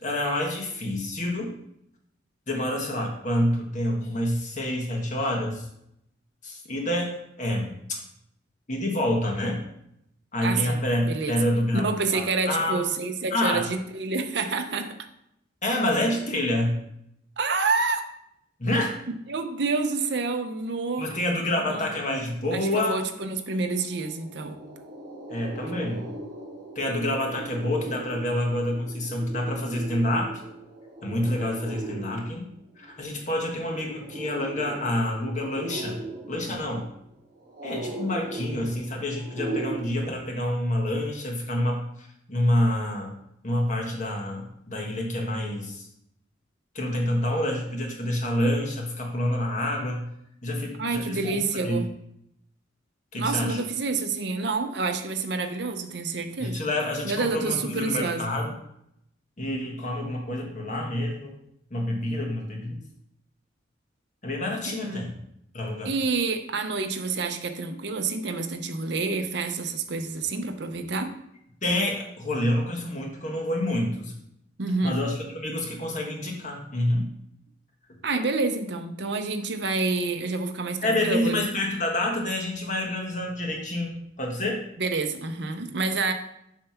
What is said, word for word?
Cara, é mais difícil. Demora, sei lá, quanto tempo? Umas seis, sete horas? Ida é. Ida e volta, né? Aí Ah, tem a sim, pré- beleza. pedra do Não, eu pensei que era tipo Gravatá. seis, sete horas de Ah, trilha. é, mas é de trilha. Meu Deus do céu, Mas no. tem a do Gravatá que é mais de Acho que eu vou, boa. tipo, nos primeiros dias, então. É, também. Tem a do Gravatá que é boa, que dá pra ver a Lagoa da Conceição, que dá pra fazer stand-up. É muito legal de fazer stand-up. A gente pode, eu tenho um amigo que aluga, aluga lancha. Lancha não. É tipo um barquinho, assim, sabe? A gente podia pegar um dia para pegar uma lancha, ficar numa, numa, numa parte da, da ilha que é mais. Que não tem tanta onda, a gente podia, tipo, deixar a lancha, ficar pulando na água. Já, fi- Ai, já que fiz muito por delícia, aí. O Gu. que que você Nossa, eu nunca acha? fiz isso, assim. Não, eu acho que vai ser maravilhoso, tenho A gente, certeza. leva, a gente Meu Deus, compra eu tô algumas super coisas no ansiosa. mercado e come alguma coisa por lá mesmo. Uma bebida, algumas bebidas. É bem baratinho até, pra alugar. E à noite você acha que é tranquilo, assim? Tem bastante rolê, festa, essas coisas assim pra aproveitar? Tem rolê, eu não conheço muito, porque eu não vou em muitos. Mas eu acho que Uhum. tem amigos que conseguem indicar. Uhum. Ai, beleza, então. Então a gente vai. Eu já vou ficar mais É, tranquila. eu depende mais vou- perto da data, daí a gente vai organizando direitinho. Pode ser? Beleza. Uhum. Mas a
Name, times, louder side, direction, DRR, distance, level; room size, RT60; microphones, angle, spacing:
voice 1, 0.0-1.5 2.5-5.7 6.4-7.1 7.4-8.0 8.7-9.6 10.3-12.8 13.3-13.6 15.6-16.7 18.6-19.0 21.0-23.0 25.3-26.1 26.7-30.4 31.0-32.5 32.8-36.0 36.3-36.8 37.6-43.1 43.4-45.9 46.7-50.0 50.4-51.4 51.6-51.8 53.1-53.6 56.4-58.5 59.4-61.4 61.7-62.8 64.2-65.1 65.5-65.9 71.6-74.1 74.8-77.1 77.9-78.0 80.8-84.6, left 1 dB, 40° left, 0 dB, 1.4 m, -27 dB
voice 2, 10.4-11.3 11.7-14.9 17.4-18.0 19.3-21.1 21.7-21.9 22.5-24.6 50.8-51.9 53.1-56.7 57.0-58.2 64.7-65.0 65.8-71.1 74.6-75.0 78.0-81.5 84.8-86.1, right 3 dB, 60° right, 6 dB, 0.7 m, -28 dB
sound 1, 23.6-39.8, right 2 dB, 40° right, 1.7 m, -39 dB
7.4 x 3.3 x 5.8 m, 0.77 s
head